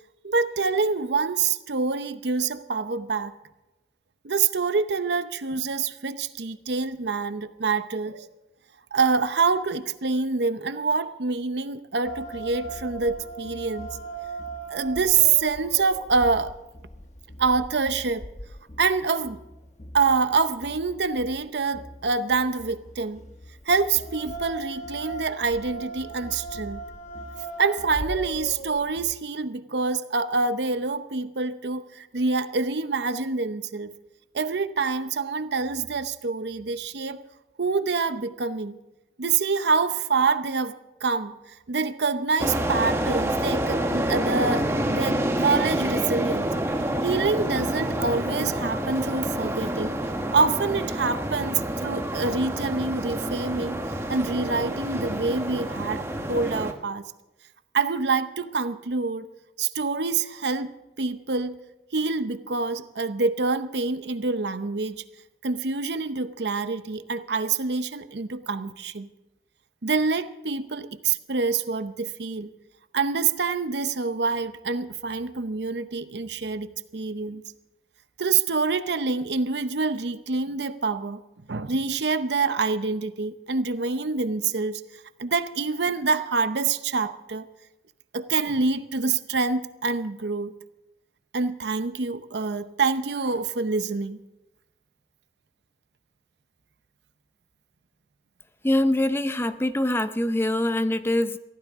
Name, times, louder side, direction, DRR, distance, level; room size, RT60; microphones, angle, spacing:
voice 1, 0.2-3.3 4.2-8.3 8.9-13.9 14.7-16.5 17.4-18.3 18.8-19.4 19.9-23.2 23.7-26.8 27.6-33.9 34.3-37.2 37.6-38.8 39.2-40.7 41.0-46.5 47.0-49.9 50.3-53.8 54.1-56.0 56.3-57.0 57.7-59.3 59.6-60.7 61.0-61.6 61.9-65.0 65.4-69.1 69.8-72.5 72.9-77.4 78.2-81.2 81.5-84.8 85.2-87.4 88.1-90.5 91.3-94.2, right 4 dB, 75° right, 12 dB, 0.7 m, -26 dB
sound 1, 12.0-29.2, right 2 dB, 40° left, 1.2 m, -39 dB
sound 2, 42.4-56.7, right 1 dB, 15° right, 1.2 m, -28 dB
voice 2, 98.6-101.4, left 1 dB, 15° left, 11 dB, 0.6 m, -24 dB
22.5 x 15.5 x 3.6 m, 1.0 s
head